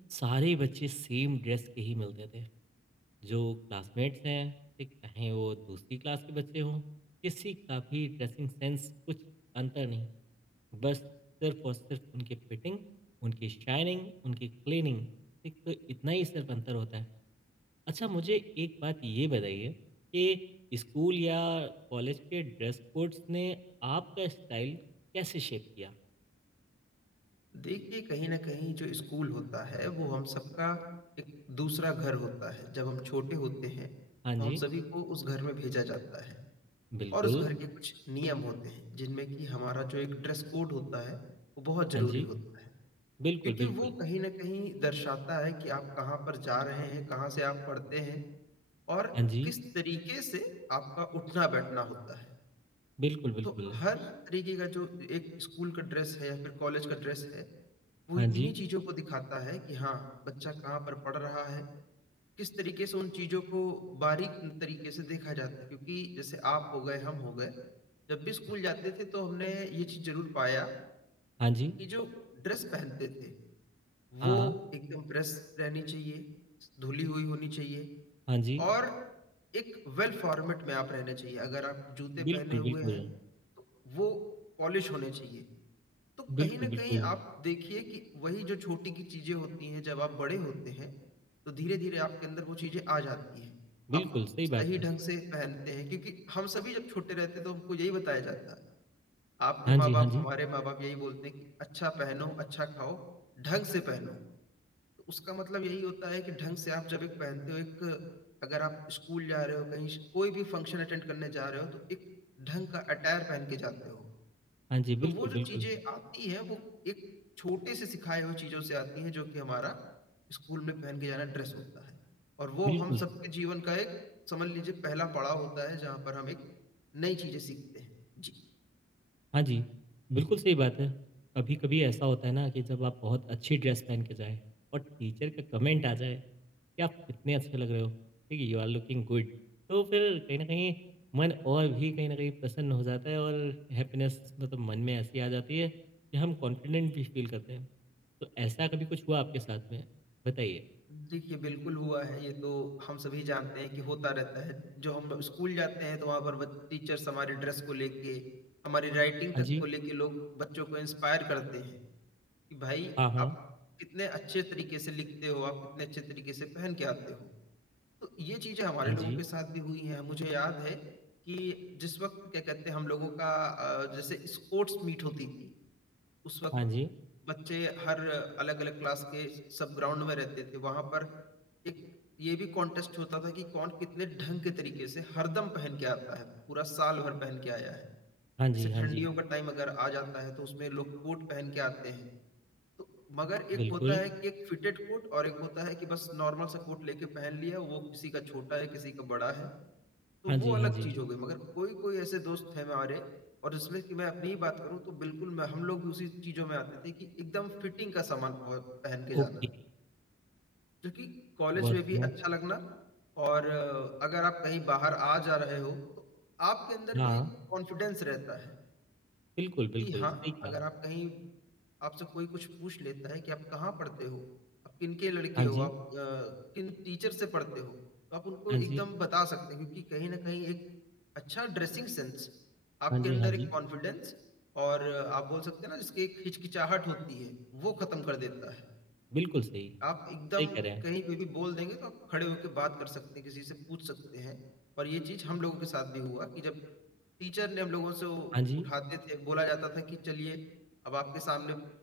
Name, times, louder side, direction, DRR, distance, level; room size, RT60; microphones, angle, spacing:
voice 1, 0.1-2.5 3.2-4.5 5.2-6.8 7.2-8.8 9.5-10.1 10.7-11.0 11.4-12.3 12.6-12.8 13.2-15.1 15.7-15.8 16.0-17.0 17.9-19.7 20.1-20.4 20.7-23.6 23.8-24.8 25.1-25.9 34.2-34.6 36.9-37.5 41.9-42.3 43.2-43.9 49.1-49.5 53.0-53.8 58.2-58.5 71.4-71.8 74.2-74.5 78.3-78.7 82.2-83.1 86.3-87.1 93.9-94.6 99.7-100.2 114.7-115.7 122.7-123.0 129.3-129.6 130.1-130.9 131.3-134.4 134.7-136.2 136.8-136.9 137.2-137.9 138.3-139.3 139.7-140.7 141.1-145.7 146.1-147.7 148.4-149.8 150.2-150.6 159.3-159.7 163.0-163.3 168.8-169.2 176.5-176.9 188.4-189.0 193.5-194.0 200.3-200.9 209.1-209.3 211.6-212.1 216.9-217.3 219.4-220.5 225.4-225.7 228.5-228.8 232.9-233.5 239.1-239.8 240.4-240.8 248.3-248.7, right 2 dB, 30° right, 14 dB, 0.9 m, -32 dB
voice 2, 27.5-30.8 31.2-33.9 34.4-36.4 37.1-37.6 37.8-41.2 41.6-42.7 43.4-48.2 48.9-49.1 49.4-52.3 53.4-57.4 58.1-61.6 62.4-67.5 68.1-70.7 71.8-72.1 72.3-73.3 74.1-76.2 76.8-77.9 78.6-78.9 79.5-83.0 83.8-84.2 84.6-85.4 86.2-90.9 91.5-93.5 93.9-94.0 94.6-98.6 99.4-101.3 101.6-103.0 103.4-104.2 105.1-108.0 108.4-112.0 112.4-114.1 115.0-116.6 116.8-117.0 117.4-119.8 120.3-122.0 122.4-123.9 124.3-126.4 126.9-127.9 128.2-128.3 150.9-158.2 158.6-161.8 162.5-163.3 163.8-167.3 168.0-170.8 171.3-175.5 176.2-176.5 177.2-181.1 181.6-181.8 182.2-187.9 188.5-192.1 193.1-199.5 200.2-203.0 203.4-209.4 210.8-211.1 211.4-212.6 213.2-215.8 216.4-217.2 217.5-218.5 219.8-221.2 221.8-224.2 224.8-227.7 228.1-230.6 231.2-232.3 232.8-234.1 234.5-238.6 239.8-244.4 244.8-246.6 247.2-248.3 248.6-250.4 250.8-251.6, left 1 dB, 70° left, 6 dB, 4.2 m, -36 dB
29.5 x 19.0 x 8.2 m, 0.81 s
head